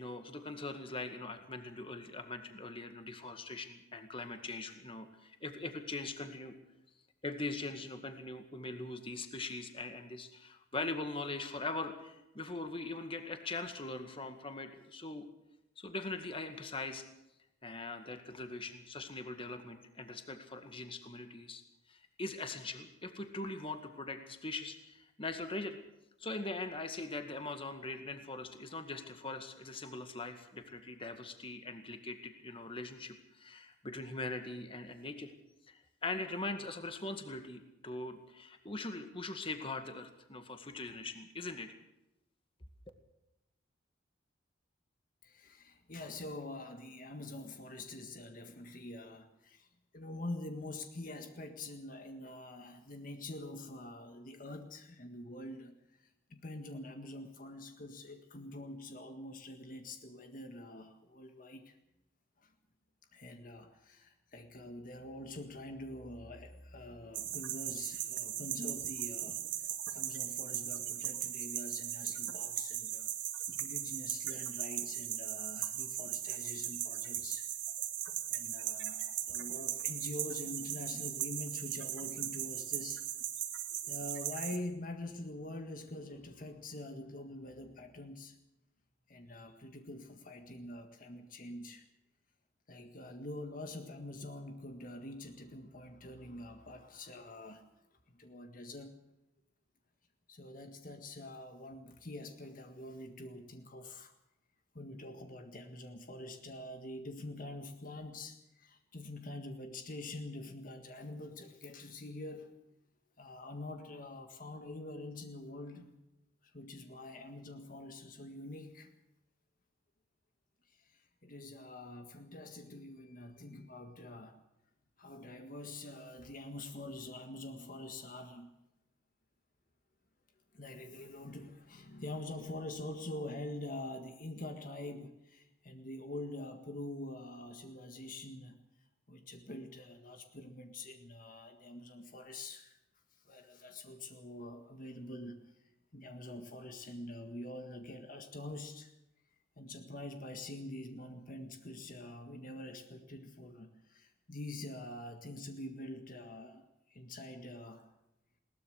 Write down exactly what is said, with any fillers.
You know, so the concern is like, you know, I've mentioned to earlier, I mentioned earlier, you know, deforestation and climate change. You know, if if it change continue, if these changes, you know, continue, we may lose these species and, and this valuable knowledge forever before we even get a chance to learn from from it. So so definitely I emphasize uh, that conservation, sustainable development, and respect for indigenous communities is essential if we truly want to protect the species' natural treasure. So in the end, I say that the Amazon rain- rainforest is not just a forest; it's a symbol of life, definitely diversity and delicate, you know, relationship between humanity and, and nature. And it reminds us of responsibility to we should we should safeguard the earth, you know, for future generation, isn't it? Yeah, so uh, the Amazon forest is uh, definitely uh, you know one of the most key aspects in uh, in uh, the nature of uh, the earth and the world depends on Amazon forest because it controls uh, almost regulates the weather uh, worldwide, and uh, like uh, they're also trying to uh, uh, converse, uh, conserve the uh, Amazon forest by protected areas and national parks and uh, indigenous land rights and uh, reforestation projects and uh, there are a lot of N G Os and international agreements which are working towards this. The why it matters to the world is because it affects uh, the global weather patterns and uh, critical for fighting uh, climate change. Like uh, low loss of Amazon could uh, reach a tipping point, turning uh, parts uh, into a desert. So that's that's uh, one key aspect that we all need to think of when we talk about the Amazon forest. Uh, the different kind of plants, different kinds of vegetation, different kinds of animals that we get to see here uh, are not uh, found anywhere else in the world, which is why Amazon forest is so unique. It is uh, fantastic to even uh, think about uh, how diverse uh, the Amazon forests, Amazon forests are. Like you know, to- the Amazon forest also held uh, the Inca tribe and the old uh, Peru uh, civilization, which built uh, large pyramids in uh, the Amazon forest, where that's also uh, available in the Amazon forest, and uh, we all get astonished and surprised by seeing these monuments because uh, we never expected for these uh, things to be built uh, inside. Uh,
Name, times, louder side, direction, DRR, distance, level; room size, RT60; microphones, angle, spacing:
voice 1, 0.0-6.6 7.2-15.3 15.8-17.1 17.6-21.6 21.9-25.8 26.2-35.3 35.7-41.7, left 2 dB, 30° left, 7 dB, 2.0 m, -41 dB
voice 2, 45.2-49.7 49.9-61.8 62.4-62.5 63.1-73.1 73.5-77.5 78.3-83.0 83.9-88.4 89.1-91.9 92.7-97.7 98.1-99.0 100.3-104.2 104.7-112.5 113.2-115.9 116.4-118.9 120.7-124.4 125.0-128.5 130.5-138.6 139.1-142.8 143.3-145.5 145.9-148.9 149.6-157.9, left 1 dB, 45° left, 6 dB, 1.8 m, -46 dB
sound 1, 67.1-84.6, right 11 dB, 70° right, 2.4 m, -38 dB
21.0 x 18.5 x 6.6 m, 0.89 s
head